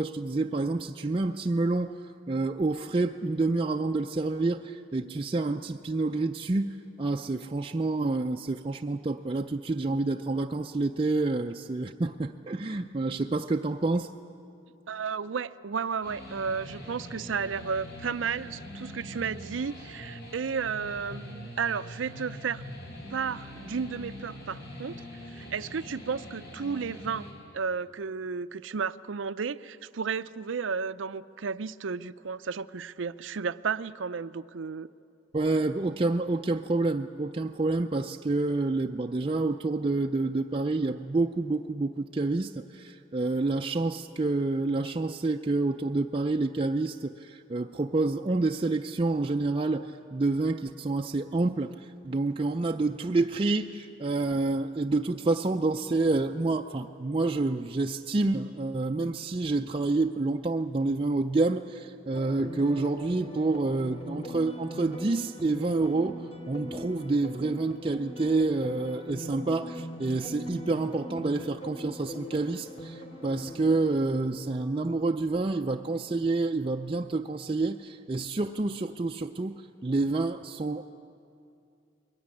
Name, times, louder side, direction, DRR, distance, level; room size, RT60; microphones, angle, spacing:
voice 1, 0.0-2.0 2.3-14.1 35.3-80.8, right 3 dB, 30° right, 3 dB, 0.4 m, -28 dB
voice 2, 14.9-22.6 23.1-25.0 25.3-27.3 27.5-34.9, right 6 dB, 85° right, 15 dB, 0.5 m, -33 dB
sound 1, 16.0-27.3, left 1 dB, 60° left, 5.1 m, -43 dB
sound 2, 62.1-74.0, equal, 35° left, 2.8 m, -41 dB
22.0 x 16.5 x 9.8 m, 2.6 s
head